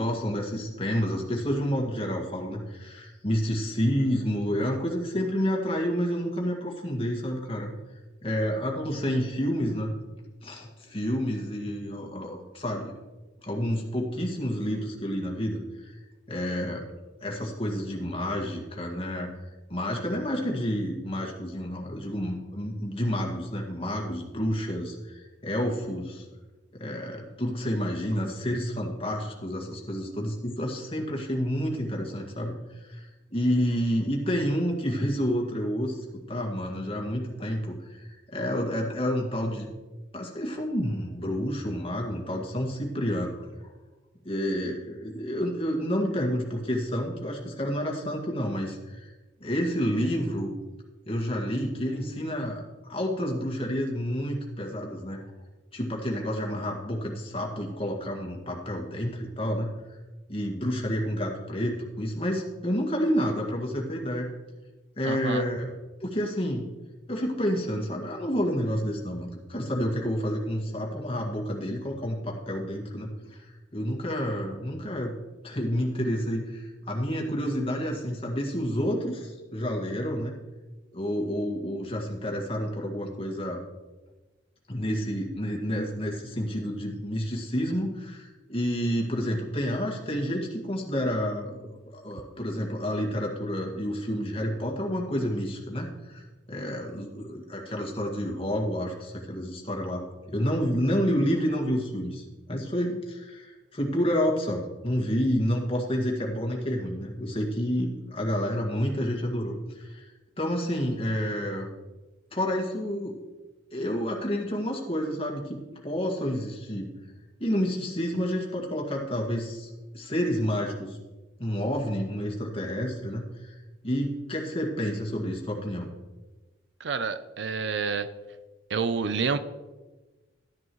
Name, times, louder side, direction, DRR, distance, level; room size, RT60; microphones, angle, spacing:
voice 1, 0.0-7.7 8.2-9.9 10.4-12.9 13.4-15.9 16.3-16.9 17.2-19.3 19.7-26.3 26.7-39.7 40.1-43.5 44.3-49.1 49.4-50.5 51.1-52.6 52.9-55.2 55.7-59.7 60.3-64.3 65.0-66.7 67.1-75.1 75.4-80.3 80.9-83.6 84.7-91.7 91.9-100.0 100.3-110.1 110.4-111.7 112.3-113.2 113.7-116.9 117.4-121.0 121.4-123.6 123.8-125.9, equal, 30° left, -1 dB, 1.9 m, -29 dB
voice 2, 65.0-65.4 126.8-128.1 128.7-129.4, right 5 dB, 65° right, 12 dB, 0.5 m, -28 dB
13.5 x 10.0 x 3.1 m, 1.2 s
head